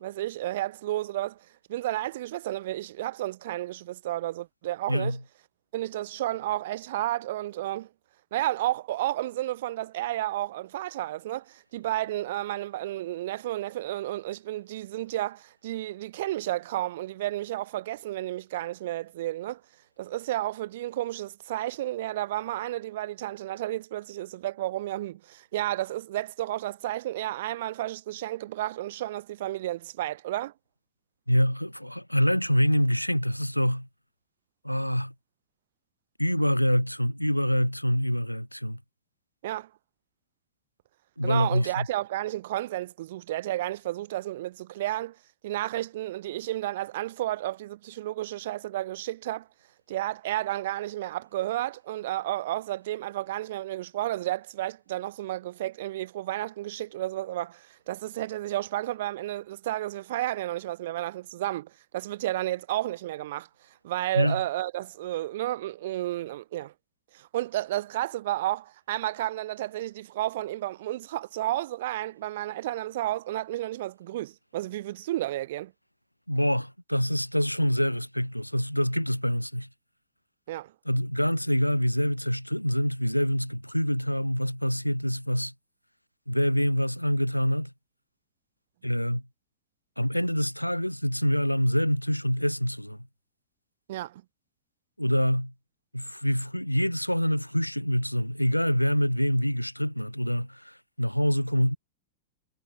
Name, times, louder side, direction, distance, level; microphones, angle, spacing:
voice 1, 0.0-1.4 1.7-5.2 5.7-7.9 8.3-19.6 20.0-30.5 39.4-39.7 41.2-45.2 45.4-49.5 49.9-63.5 63.8-66.7 67.1-75.7 80.5-80.7 93.9-94.2, right 15 dB, 55° right, 0.5 m, -32 dB
voice 2, 4.9-5.2 31.3-33.9 34.6-35.1 36.2-38.8 41.2-41.9 64.1-64.4 76.3-79.7 80.9-85.5 86.3-87.7 88.8-89.2 90.0-93.0 95.0-95.5 95.9-101.8, equal, 90° left, 0.8 m, -26 dB
figure-of-eight pair, 90°, 0 cm